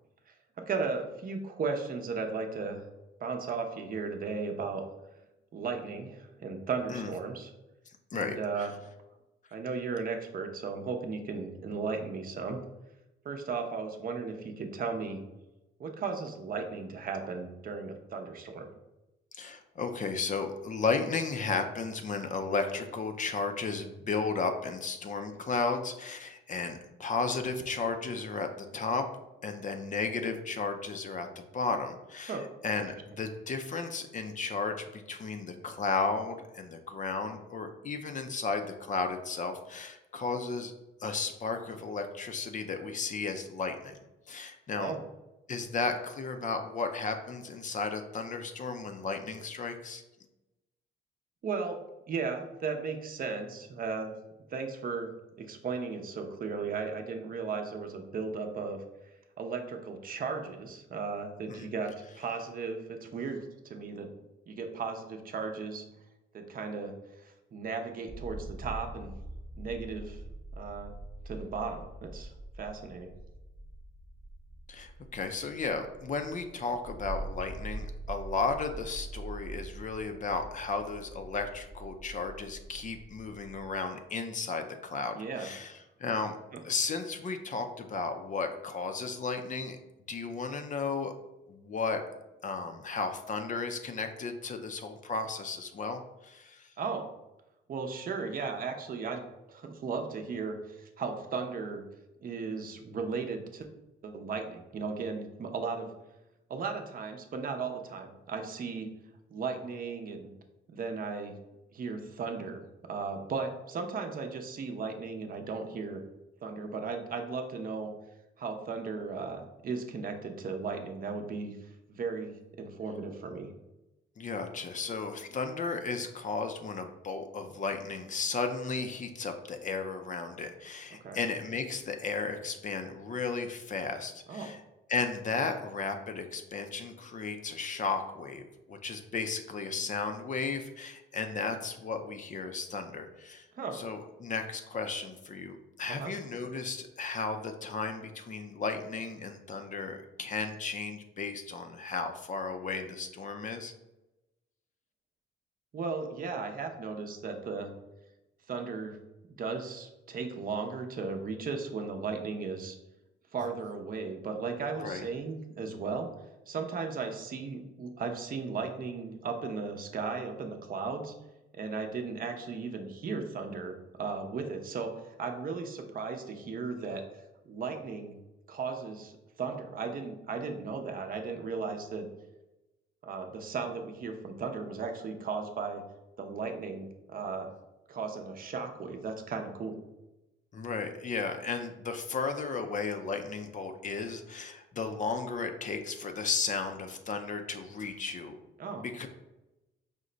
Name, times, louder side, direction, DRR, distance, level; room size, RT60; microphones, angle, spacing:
voice 1, 0.3-2.8 3.2-4.8 5.5-7.5 8.1-8.7 9.5-12.6 13.2-15.2 15.8-18.7 32.3-32.5 44.7-45.0 51.4-51.8 52.1-54.1 54.5-55.1 55.4-58.8 59.4-64.1 64.5-65.8 66.3-66.9 67.2-69.1 69.6-70.2 70.6-70.9 71.3-72.3 72.6-73.1 85.1-85.5 86.5-86.6 96.8-97.1 97.7-101.8 102.2-103.7 104.0-105.9 106.5-108.9 109.3-110.3 110.7-111.3 111.7-116.0 116.4-117.9 118.4-121.6 121.9-123.5 131.0-131.2 134.3-134.5 143.5-143.8 145.9-146.1 155.7-157.7 158.5-159.0 159.4-162.8 163.3-166.1 166.5-171.1 171.5-178.2 178.5-179.1 179.4-182.1 183.0-185.8 186.2-187.5 187.9-189.8 198.6-198.8, right 4 dB, 45° right, 5 dB, 0.6 m, -36 dB
voice 2, 8.1-8.7 19.3-29.1 29.4-40.7 41.0-44.0 44.3-44.9 45.5-50.0 61.5-61.7 74.7-86.4 86.6-89.8 90.1-91.1 91.5-92.0 92.4-96.7 124.2-134.6 134.9-143.5 143.7-153.7 164.8-165.0 190.5-198.4 198.8-199.1, left 4 dB, 40° left, 7 dB, 0.5 m, -34 dB
sound 1, 68.1-83.7, right 2 dB, ahead, 0.9 m, -44 dB
5.0 x 2.1 x 3.8 m, 0.96 s
cardioid pair, 90°, 20 cm